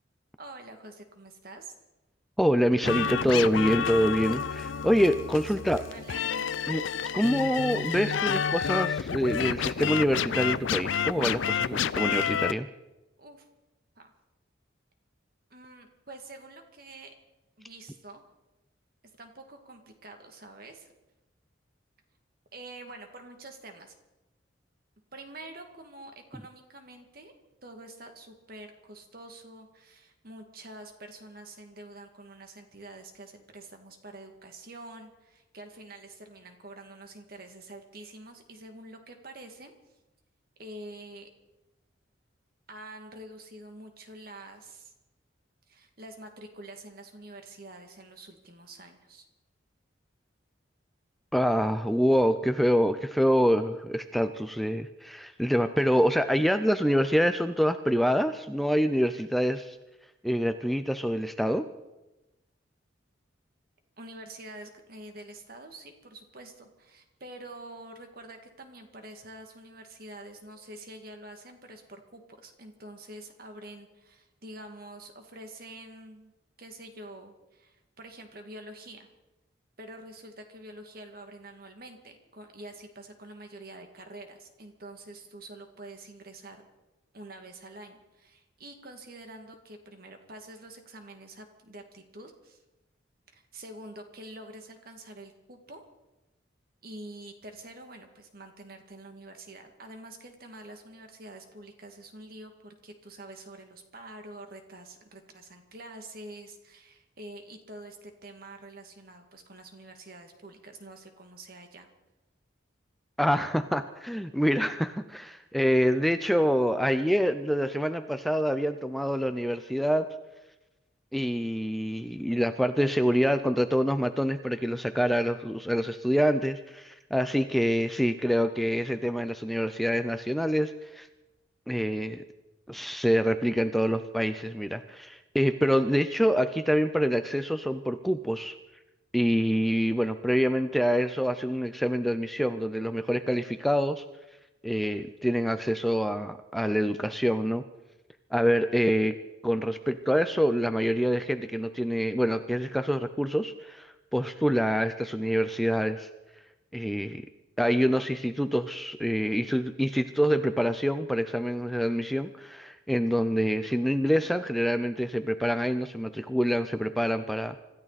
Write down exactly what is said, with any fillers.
Hola José, ¿cómo estás? Hola, mi Sarita, todo bien, todo bien. Oye, consulta, eh, ¿cómo ves tú las cosas eh, del sistema universitario en tu país? ¿Cómo van las cosas del sistema universitario? Uf, ah, mm, pues según lo que he visto, está un poco complicado, ¿sabes? Eh, bueno, por muchos temas. Primero, como económicamente, todo está súper costoso. Muchas personas se endeudan con unas entidades que hacen préstamos para educación, que al final les terminan cobrando unos intereses altísimos y según lo que parece, eh, han reducido mucho las, las matrículas en las universidades en los últimos años. Ah, wow, qué feo, qué feo estatus eh, el tema. Pero, o sea, allá las universidades son todas privadas, no hay universidades eh, gratuitas o del Estado. Universidades eh, del Estado, sí, por supuesto, pero recuerda que también para esas universidades, no sé si allá lo hacen, pero es por cupos. Entonces abren, digamos, ofrecen, qué sé yo, por ejemplo, biología, pero resulta que biología lo abren anualmente co- y así pasa con la mayoría de carreras. Entonces tú solo puedes ingresar una vez al año. Y considerando que primero pases los exámenes ap- de aptitud, segundo, que logres alcanzar el cupo. Y tercero, bueno, pues mantenerte en la universidad. Además que el tema de las universidades públicas es un lío porque tú sabes sobre los paros, retas- retrasan clases eh, y todo este tema relacionado pues con las universidades públicas. No sé cómo sea allá. Ah, mira, eh, de hecho, ayer, la semana pasada, habían tomado la universidad. Y, y la parte de seguridad contrató unos matones para que los sacara a los, a los estudiantes. Así que sí, creo que ese tema en las universidades nacionales eh, se replica en todos los países, mira. Eh, pero de hecho, aquí también para el acceso son por cupos. Y bueno, previamente a eso hacen un examen de admisión donde los mejores calificados eh, tienen acceso a, a la educación, ¿no? A ver, eh, con respecto a eso, la mayoría de gente que no tiene, bueno, que es de escasos recursos, postula a estas universidades. Eh, hay unos institutos, eh, institu- institutos de preparación para exámenes de admisión, en donde si no ingresan, generalmente se preparan ahí, no se matriculan, se preparan para,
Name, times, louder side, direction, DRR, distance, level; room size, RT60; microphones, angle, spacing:
voice 1, 0.4-1.7 5.7-6.5 13.2-13.5 14.0-14.1 15.5-17.1 17.6-18.2 19.2-20.9 22.5-24.0 25.1-27.3 27.6-39.7 40.6-41.3 42.7-44.9 45.7-49.2 64.0-76.3 76.6-79.1 79.8-86.6 87.1-92.6 93.3-95.8 96.8-111.9, right 2 dB, 50° right, 5 dB, 2.1 m, -46 dB
voice 2, 2.4-5.8 6.7-6.8 7.1-12.7 51.3-59.8 60.2-61.7 113.2-120.1 121.1-131.1 131.7-132.2 132.7-138.5 139.1-144.0 144.6-147.6 148.3-149.2 149.4-156.1 156.7-157.2 157.6-167.6, equal, ahead, 9 dB, 0.5 m, -26 dB
sound 1, 2.8-12.5, left 7 dB, 85° left, 0.5 m, -29 dB
25.5 x 13.5 x 4.2 m, 1.0 s
head